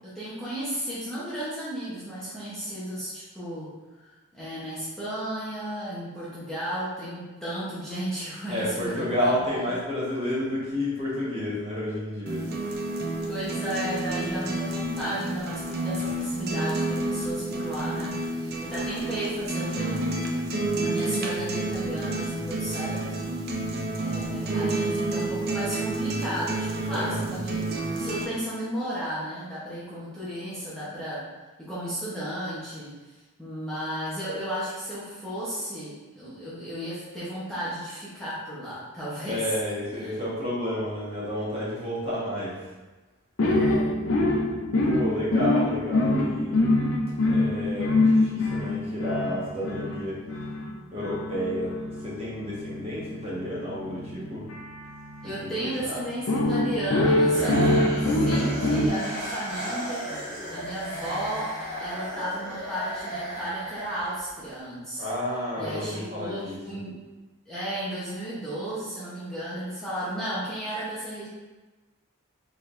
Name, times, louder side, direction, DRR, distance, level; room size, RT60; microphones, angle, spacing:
voice 1, 0.1-3.7 4.0-9.5 13.3-20.1 20.8-23.2 24.0-27.6 27.9-31.2 31.7-33.1 33.4-39.4 39.9-40.1 43.4-43.9 55.2-60.1 60.5-61.4 61.8-65.0 65.6-66.9 67.5-71.3, equal, 5° left, -12 dB, 1.0 m, -34 dB
voice 2, 8.5-12.5 24.2-24.8 26.8-27.2 39.2-42.7 44.9-46.9 47.2-50.2 50.9-54.5 55.4-56.0 65.0-66.6, left 1 dB, 25° right, -8 dB, 1.4 m, -31 dB
sound 1, 12.3-28.3, right 2 dB, 45° right, 0.5 m, -30 dB
sound 2, 43.4-55.5 56.3-58.9, left 1 dB, 65° left, 0.6 m, -25 dB
Zombie groan, 57.3-64.5, right 1 dB, 35° left, 1.4 m, -34 dB
5.0 x 3.8 x 2.6 m, 1.2 s
head